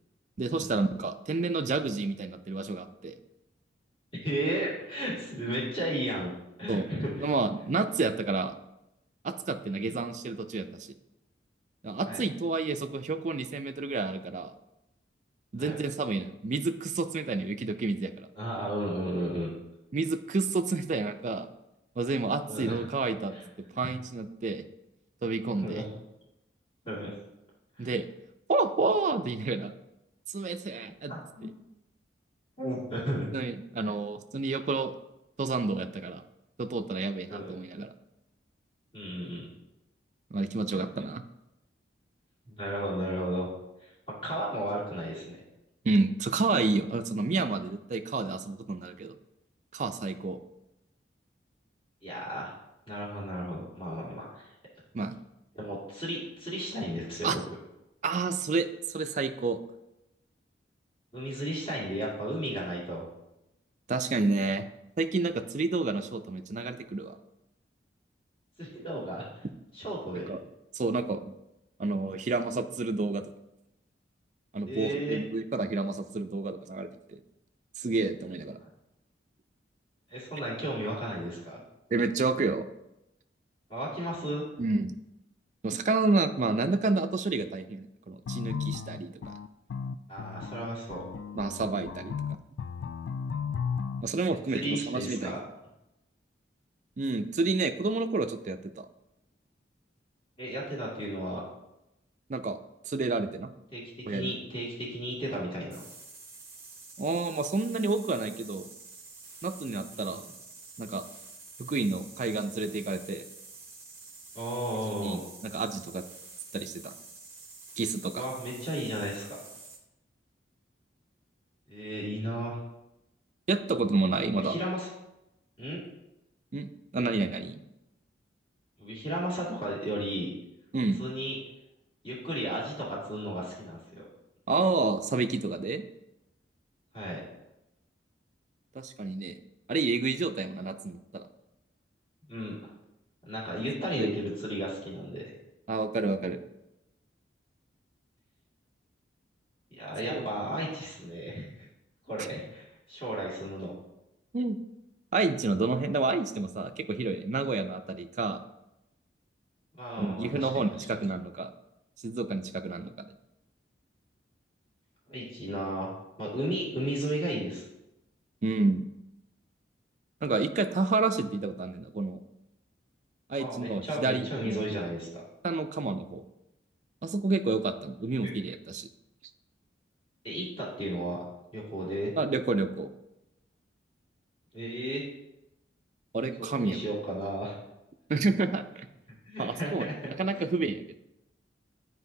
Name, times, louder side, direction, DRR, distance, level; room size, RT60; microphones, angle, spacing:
voice 1, 0.4-3.2 6.7-6.9 7.2-8.5 9.2-10.9 11.8-14.5 15.5-18.3 19.9-21.5 22.0-24.7 25.2-25.8 27.8-28.1 28.5-29.7 30.3-31.1 33.3-34.9 35.4-36.2 36.6-37.9 40.3-41.2 45.8-49.1 49.7-50.4 54.9-55.1 57.2-57.4 58.0-59.6 63.9-64.7 65.0-67.2 70.3-70.4 70.7-71.3 71.8-73.2 74.5-77.2 77.8-78.6 81.9-82.6 84.6-84.9 85.6-89.3 91.4-92.2 94.0-95.4 97.0-98.9 102.3-102.6 102.9-103.5 104.1-104.3 107.0-108.7 109.4-110.2 110.8-111.0 111.6-113.2 114.9-116.1 116.5-116.9 117.8-118.2 123.5-124.5 126.5-127.6 130.7-131.0 134.5-135.8 138.8-139.4 139.7-141.2 143.9-144.2 145.7-146.4 150.1-150.3 154.3-154.6 155.1-158.4 160.0-161.5 162.0-163.1 168.4-168.9 170.2-172.2 173.3-174.7 175.4-176.2 177.0-178.9 182.2-182.9 186.1-186.8 188.1-188.9 189.4-189.9 190.2-190.8, right 3 dB, 40° right, 9 dB, 0.4 m, -30 dB
voice 2, 4.1-6.3 6.6-7.3 9.6-10.0 12.1-12.2 15.6-15.8 18.4-19.5 22.5-22.9 23.3-23.9 25.6-25.9 26.8-27.1 27.8-27.9 31.1-31.5 32.6-33.3 33.8-33.9 37.3-37.5 38.9-39.5 40.7-40.8 42.5-43.5 43.8-45.4 52.0-52.5 52.9-54.5 55.6-57.4 61.1-63.1 68.6-69.5 69.7-70.3 74.7-75.2 80.1-81.6 83.7-84.4 90.1-91.0 94.3-95.4 100.4-101.4 103.7-105.8 109.9-110.2 114.3-115.2 118.1-119.2 121.7-122.6 124.4-124.9 125.6-125.8 128.8-130.3 131.0-131.4 132.0-134.1 136.9-137.2 142.2-142.6 143.2-145.2 149.7-151.5 152.1-153.7 159.8-161.0 165.1-165.9 166.2-167.6 173.4-175.2 178.2-178.3 180.2-181.2 181.5-182.1 184.5-185.0 186.4-187.6 189.3-189.9 190.3-190.5, right 1 dB, 30° left, -7 dB, 2.4 m, -34 dB
sound 1, 88.3-94.0, left 6 dB, 70° left, 0.3 m, -35 dB
sound 2, 105.7-119.8, right 3 dB, 15° right, 0.9 m, -49 dB
10.0 x 4.6 x 2.8 m, 0.89 s
head